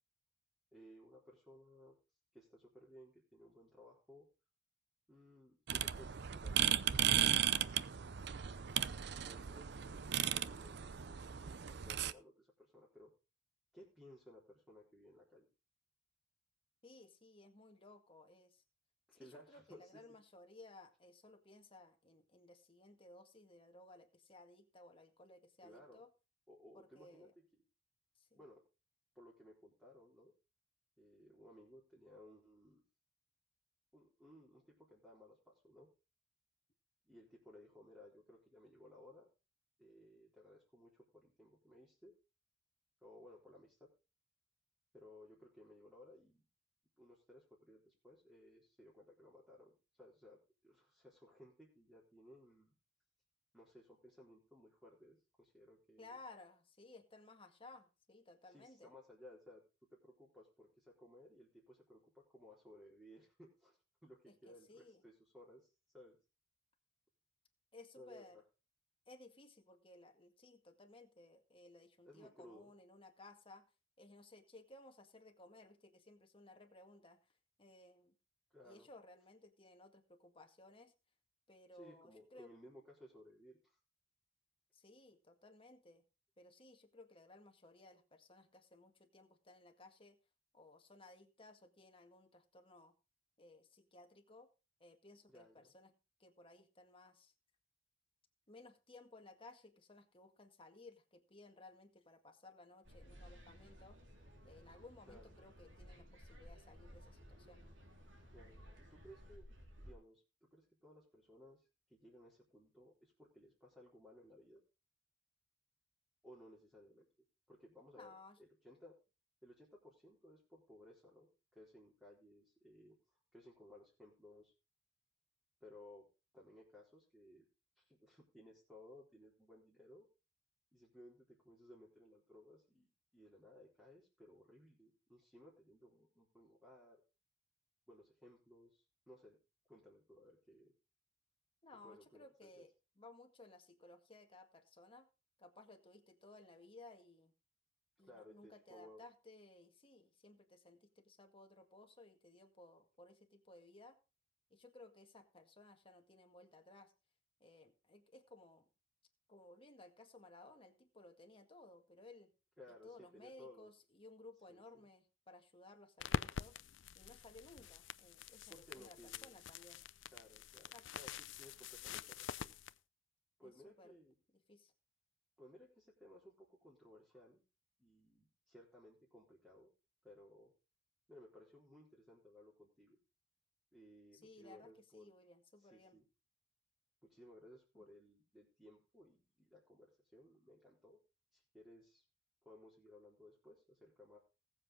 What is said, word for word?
Eh, una persona que está súper bien, que tiene un buen trabajo, mm, tiene hablando de esa persona, pero ¿qué piensa una persona que vive en la calle? Sí, sí, es muy loco. Es... Sí, yo creo que Claro, la sí, gran sí. mayoría eh, solo piensa en, en la siguiente dosis de la droga a la que sea adicta o al alcohol al que sea Claro. adicto, O, o, o tú porque imagínate que, sí, bueno, por lo que me contaron, ¿no? Eh, un amigo tenía un, un, un- un tipo que andaba en malos pasos, ¿no? Y el tipo le dijo, mira, yo creo que ya me llegó la hora, eh, te agradezco mucho por el tiempo que me diste, o bueno, por la amistad, pero yo creo que me llegó la hora y unos tres, cuatro días después eh, se dio cuenta que lo mataron. ¿Sabes? O sea, o sea, son gente que ya tienen, no sé, son pensamientos muy fuertes. Considero que claro, sí, están más allá, sí, sí, está totalmente. más allá. O sea, tú te preocupas por qué se va a comer y el tipo se preocupa como a sobrevivir lo que Es que queda del resto sí, de sus horas, ¿sabes? es No, de verdad. súper, es difícil porque la- sí, totalmente, eh, la Es muy disyuntiva común crudo. en una casa es, no sé, che, ¿qué vamos a hacer de comer? Viste que siempre es una repregunta. eh, y Claro. ellos realmente tienen otras preocupaciones, Sí, pero yo como en el creo, mismo caso de sobrevivir. sí, totalmente. Pero sí, yo creo que la gran mayoría de las personas que hace mucho tiempo están en la calle o son adictas o tienen algún trastorno eh, psiquiátrico, eh, pienso que Ya, las ya. personas que por ahí están más menos tiempo en la calle, que son las que buscan salir, las que piden realmente para pasar la noche en un alojamiento, eh, en algún momento Claro. creo que tienen la posibilidad de salir de esa situación. Ya, ya. ¿Y tú crees que, digamos, tú crees que todas las personas que llegan a ese punto es porque les pasa algo malo en la vida? ¿O no necesariamente? Porque vamos a ver, No, el ochenta, el ochenta por ciento es por pobreza, ¿no? Crecen en calles, eh, crecen con malos ejemplos, pero también hay casos que tienes todo, tienes un buen dinero y simplemente te comienzas a meter en las drogas y, y de la nada decaes, pero horrible. Encima teniendo un, un buen hogar, buenos ejemplos, no sé, cuéntame tú a ver qué, qué no, puedes yo opinar creo acerca de eso. que va mucho en la psicología de cada persona. Capaz lo tuviste todo en la vida y, y no- Claro, y te nunca te tocó, adaptaste y sí, siempre te sentiste pisado por otro pozo y te dio por, por ese tipo de vida. Y yo creo que esas personas ya no tienen vuelta atrás. Eh, e- es como, como volviendo al caso Maradona, el tipo lo tenía todo, pero él y claro, todos sí, los tenía todo. médicos y un grupo Sí, sí. enorme para ayudarlo a salir de eso y no salió nunca. Eh, eso Porque no depende de la quiso. persona también. Claro, claro. No, Exacto, sí, tienes completamente razón. Pues es mira súper que, difícil. pues mira que ese tema es un poco controversial y ciertamente complicado, pero mira, me pareció muy interesante hablarlo contigo. Y Sí, la muchísimas verdad es que gracias sí, por, William, súper sí, bien. sí, muchísimas gracias por el, el tiempo y, y la conversación, me encantó. Si quieres, podemos seguir hablando después acerca más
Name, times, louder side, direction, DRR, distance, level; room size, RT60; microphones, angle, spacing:
voice 1, 0.7-1.9 2.3-4.3 5.1-7.4 8.8-13.1 13.7-15.5 19.1-20.0 25.6-26.0 26.5-27.3 28.3-28.6 29.1-30.3 31.0-32.8 33.9-35.9 37.0-39.3 39.8-42.1 43.0-43.9 44.9-46.5 47.0-52.7 53.5-56.2 58.4-59.6 59.9-66.2 68.0-68.2 72.0-72.7 78.5-78.9 81.7-83.8 95.3-95.7 105.1-105.3 108.3-109.5 109.9-114.6 116.2-117.1 117.5-119.0 119.4-124.5 125.6-126.1 126.3-127.4 127.8-130.1 130.7-137.0 137.9-139.4 139.7-140.7 141.8-142.7 148.0-149.0 162.6-163.7 164.5-164.9 168.5-169.3 170.1-172.6 173.4-174.1 175.4-177.4 177.8-179.7 180.0-180.5 181.1-183.0 183.7-185.2 185.6-186.0 187.0-191.0 191.3-192.0 192.4-194.2, left 1 dB, 5° right, -4 dB, 4.0 m, -60 dB
sound 1, 5.7-12.1, right 10 dB, 60° right, 0.6 m, -36 dB
voice 2, 16.8-18.6 19.1-26.1 26.7-27.3 28.2-28.4 56.0-58.9 64.3-65.0 67.7-68.4 69.1-73.7 74.0-77.2 77.6-78.2 78.6-80.9 81.5-82.5 84.7-86.0 86.4-90.2 90.5-92.9 93.4-94.5 94.8-95.9 96.2-97.3 98.5-104.0 104.4-107.7 118.0-118.4 141.6-145.1 145.4-147.3 148.0-154.0 154.5-156.9 157.4-158.7 159.3-162.3 162.8-166.6 166.9-169.8 170.7-170.9 173.4-173.9 174.5-174.7 184.1-186.0 187.7-187.9, left 2 dB, 30° left, 5 dB, 1.9 m, -59 dB
sound 2, 102.8-109.9, equal, 85° right, 3.9 m, -57 dB
sound 3, 166.0-172.7, left 6 dB, 90° left, 0.5 m, -46 dB
19.5 x 7.7 x 3.7 m, 0.30 s
head